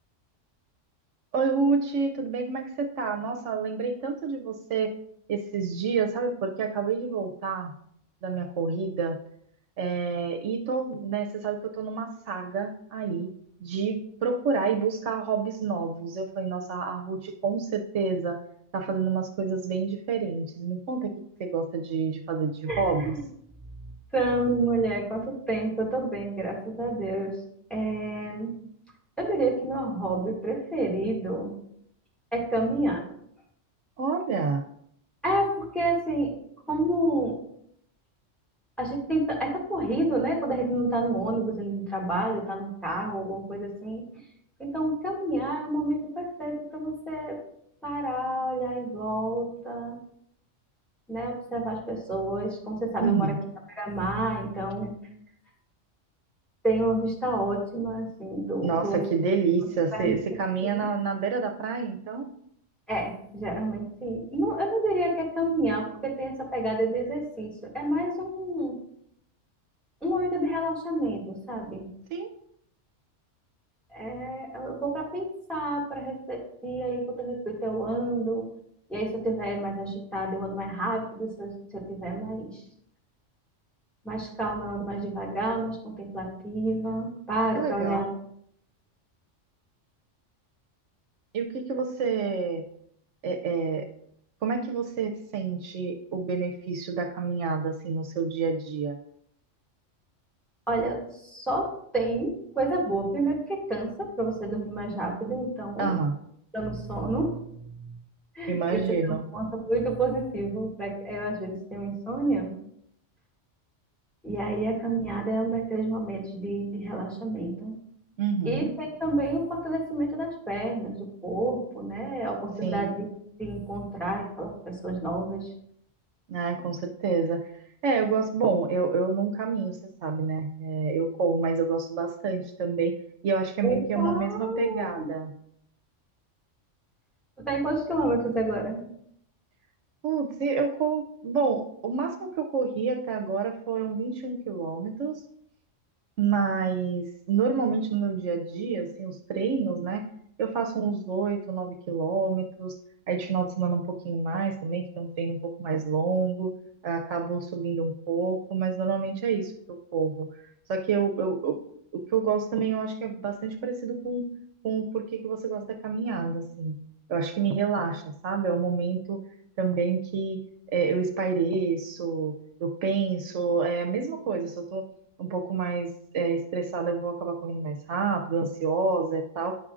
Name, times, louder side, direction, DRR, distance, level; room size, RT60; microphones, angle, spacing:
voice 1, 1.3-4.9 5.3-7.7 8.2-9.2 9.8-13.3 13.6-18.4 18.7-21.1 21.4-23.2 34.0-34.6 53.0-53.4 58.6-62.3 72.1-72.3 87.5-88.1 91.3-92.6 93.2-93.9 94.4-99.0 105.8-106.1 108.5-109.2 118.2-118.7 122.6-122.9 126.3-127.5 127.8-133.0 133.2-135.3 140.0-145.2 146.2-150.0 150.4-152.8 153.1-156.5 156.8-160.3 160.7-161.6 161.9-164.3 164.6-166.8 167.1-169.2 169.6-170.4 170.7-174.9 175.2-179.5, right 5 dB, 75° right, 5 dB, 0.9 m, -28 dB
voice 2, 22.7-23.2 24.1-27.3 27.7-28.5 29.2-31.5 32.3-33.0 35.2-36.3 36.7-37.4 38.8-44.0 44.6-47.4 47.8-50.0 51.1-53.3 53.8-55.0 56.6-59.0 59.9-60.1 60.6-60.8 62.9-68.8 70.0-71.9 73.9-78.4 78.9-82.6 84.0-88.1 100.7-101.7 101.9-106.0 106.5-107.9 108.3-112.5 114.2-117.7 118.4-121.0 121.2-123.1 123.4-125.5 133.6-135.1 137.5-138.8, right 2 dB, ahead, -3 dB, 1.9 m, -29 dB
10.0 x 6.1 x 2.5 m, 0.70 s
omnidirectional pair, 1.3 m